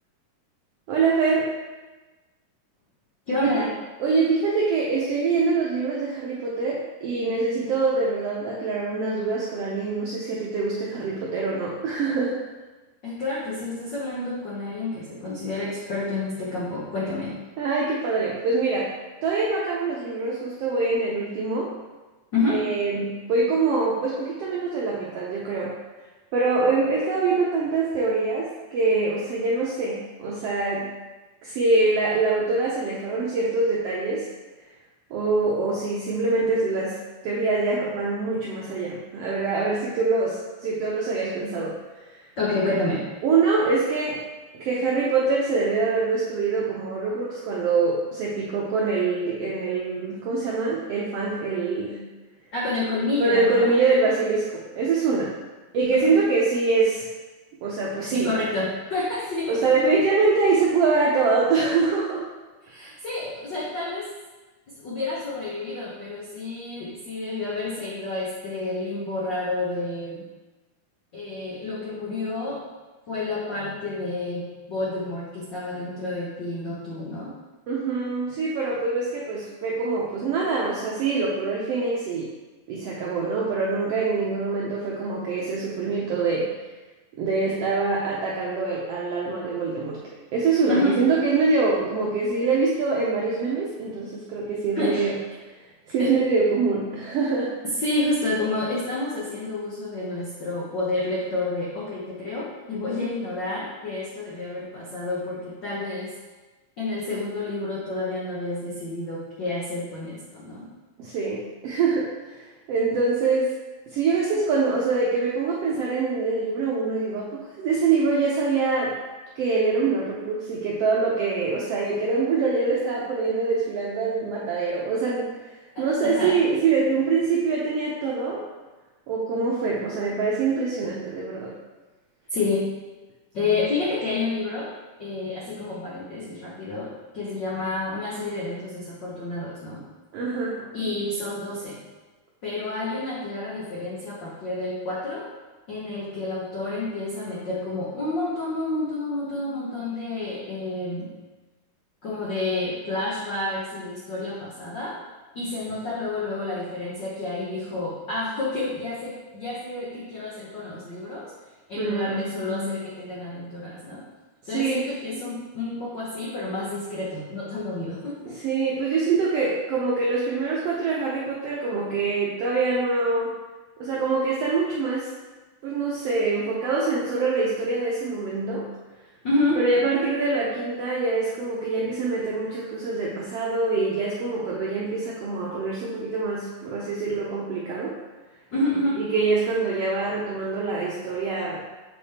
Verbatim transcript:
Hola Fer, ¿Qué onda? oye, fíjate que estoy leyendo los libros de Harry Potter y necesito de verdad aclarar unas dudas con alguien. No sé si a ti te gusta Harry Potter o no. Eh, claro que sí, estás hablando con alguien que se considera experto en este campo. Cuéntame. Ay, qué padre. Pues mira, todavía no acabo los libros, justo voy en el último. Ujú. Eh, voy como, pues poquito menos de la mitad, yo creo. Pero em, he estado viendo tantas teorías que, o sea, ya no sé. O sea, si la, la autora se le fueron ciertos detalles. O, o si simplemente es- las teorías ya van mucho más allá. A ver, a ver si tú los, si tú los habías pensado. Ok, Mira, cuéntame. uno es que, que Harry Potter se debe de haber destruido como Horcrux cuando se picó con el, en el, ¿cómo se llama? El fan, el, Ah, con el con el colmillo, ¿no? colmillo del basilisco. Esa es una. Y que siento que sí es, o sea, Sí, posible. correcto. O Sí. sea, definitivamente ahí se pudo haber acabado todo. Sí, o sea, tal vez s- hubiera sobrevivido, pero sí, sí debió haberse ido a este limbo raro de eh, lo que murió fue la parte de Voldemort que estaba dentro de ti, no tú, ¿no? Ujú, sí, pero pues ves que pues fue como, pues nada, o sea, sí, lo curó el Fénix y, y se acabó, ¿no? Pero nunca en ningún momento fue como que ese sufrimiento de, de estar atacando el- al alma de Voldemort. Esa es una, y Ujú. siento que es medio, como que sí la he visto en varios memes, entonces creo que sí es medio, sí es medio común. Sí, justo como estamos haciendo uso de nuestro poder lector de, ok, te creo y voy a ignorar que esto debió haber pasado porque tal vez en el segundo libro todavía no habías decidido qué hacer con esto, ¿no? Sí. Entonces, sí, yo a veces cuando, o sea, de que me pongo a pensar en el libro uno y digo, ¿a poco de ese libro ya sabía que él era un Horcrux y que todo lo que, o sea, y que Dumbledore ya lo estaba poniendo desfilando al matadero? O sea, no sé Ajá. si, si desde un principio ya tenía todo o cómo fue. O sea, me parece impresionante, de verdad. Sí. Eh, fíjate que hay un libro, eh, así como paréntesis rápido, que se llama Una serie de eventos desafortunados, ¿no? Ajá. Y son doce, pero hay una clara diferencia a partir del cuatro en el que el autor empieza a meter como un montón, un montón, un montón, un montón de, eh, como de flashbacks y de historia pasada, y se nota luego, luego la diferencia que ahí dijo, ah, ok, ya sé, ya sé qué quiero hacer con los libros, en lugar Mm, de solo hacer que tengan aventuras, ¿no? Entonces sí. siento que es un, un poco así, pero más discreto, no tan obvio. Sí, pues yo siento que como que los primeros cuatro de Harry Potter como que todavía no, o sea, como que están mucho más, pues no sé, enfocados en solo la historia de ese momento, Ujú. pero ya a partir de la quinta ya es como que ya empiezan a meter muchas cosas del pasado y ya es como cuando ya empieza como a ponerse un poquito más, por así decirlo, complicado, Ujú, ujú. y que ya es cuando ya va retomando la historia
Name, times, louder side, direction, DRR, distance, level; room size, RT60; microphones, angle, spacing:
voice 1, 0.9-1.5 3.4-3.6 4.0-12.4 17.6-18.9 19.2-21.7 22.5-25.8 26.3-30.9 31.4-34.3 35.1-41.8 42.1-42.2 43.2-44.2 44.5-52.0 53.2-55.4 55.7-57.1 57.6-58.3 59.5-62.3 77.7-82.3 82.7-86.5 87.2-90.0 90.3-95.2 95.9-97.5 111.0-112.4 112.7-113.5 113.9-119.0 119.4-125.4 125.8-128.4 129.1-131.5 140.1-140.7 161.8-162.2 164.4-164.8 168.3-173.4 173.8-175.1 175.6-178.7 179.5-188.0 189.0-191.6, right 4 dB, 80° right, -4 dB, 1.3 m, -24 dB
voice 2, 3.3-3.7 13.0-17.3 22.3-22.6 42.4-43.0 52.5-53.7 54.0-54.2 55.9-56.1 58.0-59.7 62.6-64.1 64.7-70.2 71.1-72.7 73.1-77.3 90.7-91.0 94.7-95.1 96.0-96.1 97.6-106.1 106.8-110.7 125.7-126.4 132.3-132.7 133.3-134.7 135.0-139.8 140.7-141.8 142.4-145.3 145.7-151.1 152.0-155.0 155.3-161.3 161.7-164.0 164.5-168.4 179.2-179.6 188.5-189.0, left 2 dB, 90° left, -7 dB, 0.9 m, -29 dB
7.4 x 3.4 x 4.2 m, 1.2 s
omnidirectional pair, 3.6 m